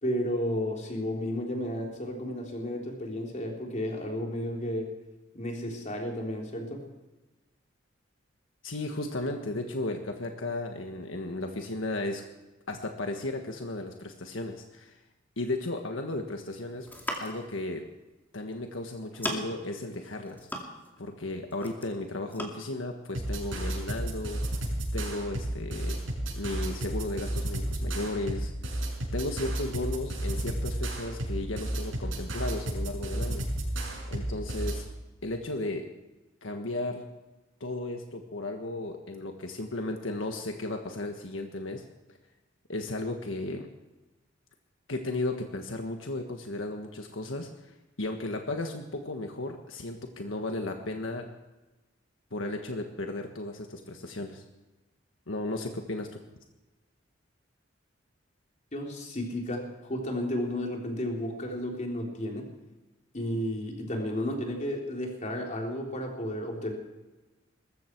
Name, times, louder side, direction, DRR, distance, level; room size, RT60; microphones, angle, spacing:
voice 1, 0.0-4.9 5.3-6.9 58.7-62.5 63.1-66.7, left 1 dB, 40° left, 0 dB, 3.7 m, -32 dB
voice 2, 8.6-12.3 12.7-15.0 15.4-16.9 17.2-17.9 18.3-20.5 21.0-24.4 24.9-26.0 26.4-28.5 29.1-33.4 34.1-34.8 35.2-35.9 36.4-37.1 37.6-41.8 42.7-43.7 44.9-47.5 48.0-51.3 52.3-54.4 55.3-56.2, left 2 dB, 80° left, 4 dB, 1.5 m, -35 dB
sound 1, 16.7-17.5 18.5-18.7 19.0-19.6 20.1-21.0 21.3-22.0 22.3-22.5, equal, 10° left, 2.5 m, -37 dB
sound 2, 23.1-34.9, right 1 dB, 90° right, 6.4 m, -32 dB
20.5 x 15.0 x 4.6 m, 1.1 s
head